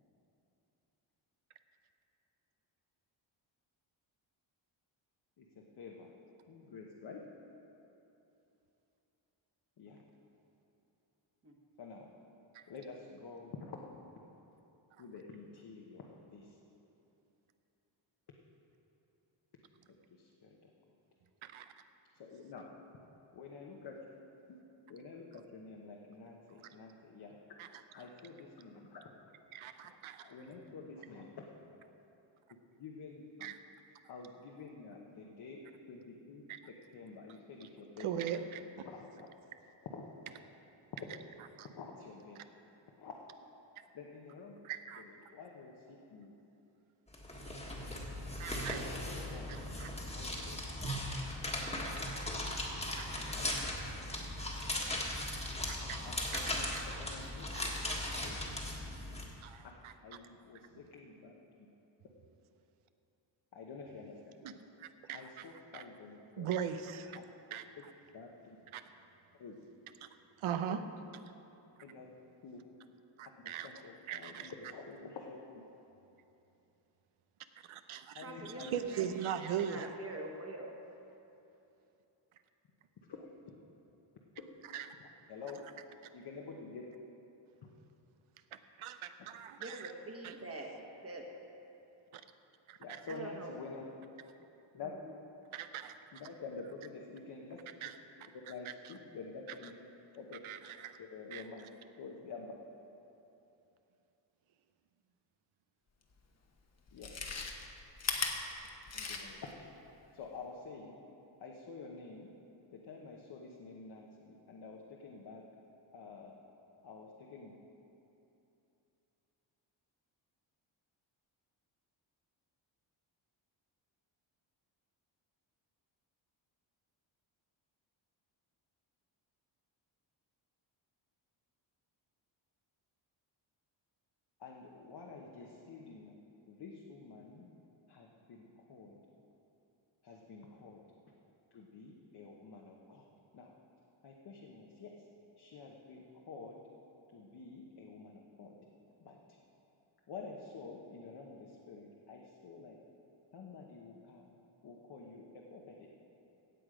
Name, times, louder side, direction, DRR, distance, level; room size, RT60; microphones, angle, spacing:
voice 1, 5.4-6.1 6.5-7.2 9.8-10.0 11.8-12.1 12.7-13.8 15.0-16.6 19.9-20.7 22.1-22.7 23.3-24.0 24.5-24.6 24.9-27.4 27.9-29.0 29.8-31.9 32.8-33.5 34.1-35.6 35.9-36.4 36.9-38.5 38.9-39.3 39.8-40.1 41.6-42.4 43.0-43.1 43.9-44.5 45.0-46.3 48.7-50.6 52.3-52.6 53.4-53.7 55.8-57.8 58.2-58.4 59.6-59.7 60.0-61.7 63.5-64.2 65.1-66.5 67.1-67.2 68.1-68.6 69.4-69.6 70.7-70.8 71.8-72.1 72.4-72.6 73.6-75.6 78.1-79.0 83.1-83.3 85.3-85.6 86.1-86.8 92.8-93.8 94.7-94.9 96.1-97.6 98.3-99.7 100.1-100.4 101.0-101.7 102.0-102.6 106.9-107.3 108.9-109.5 110.1-111.0 111.4-112.3 112.7-115.4 115.9-116.4 116.8-117.6 134.4-136.2 136.5-137.5 137.9-138.9 140.0-140.8 141.5-143.0 143.3-143.5 144.0-145.0 145.4-146.6 147.1-148.6 149.0-149.4 150.1-152.8 153.3-154.2 154.6-155.9, left 4 dB, 55° left, -1 dB, 1.1 m, -49 dB
voice 2, 29.5-30.2 33.4-33.6 36.5-36.6 38.0-38.9 41.6-41.7 44.6-45.0 48.4-49.0 49.5-49.9 50.8-51.0 51.6-51.9 53.0-53.1 55.7-56.1 56.3-57.6 59.4-59.9 64.4-64.5 64.8-65.4 65.7-65.8 66.4-67.2 67.5-67.6 68.7-68.8 70.0-70.1 70.4-70.8 73.2-73.7 74.1-74.5 77.7-79.9 84.7-84.9 88.8-89.9 90.2-90.3 92.1-92.2 92.7-93.0 95.5-95.9 97.8-97.9 100.4-101.0 101.3-101.4, right 9 dB, 85° right, 9 dB, 0.8 m, -40 dB
sound 1, 47.1-59.2, left 1 dB, 15° left, 1.5 m, -38 dB
voice 3, 78.2-78.7 78.9-80.7 89.6-90.7 91.0-91.3 93.1-93.5 94.9-95.1, right 2 dB, 30° right, 1 dB, 1.4 m, -45 dB
Chewing mastication, 106.1-106.2 106.9-109.5 109.9-110.0, left 4 dB, 30° left, 1.0 m, -38 dB
16.0 x 8.1 x 5.0 m, 2.9 s
wide cardioid pair, 150°, 48 cm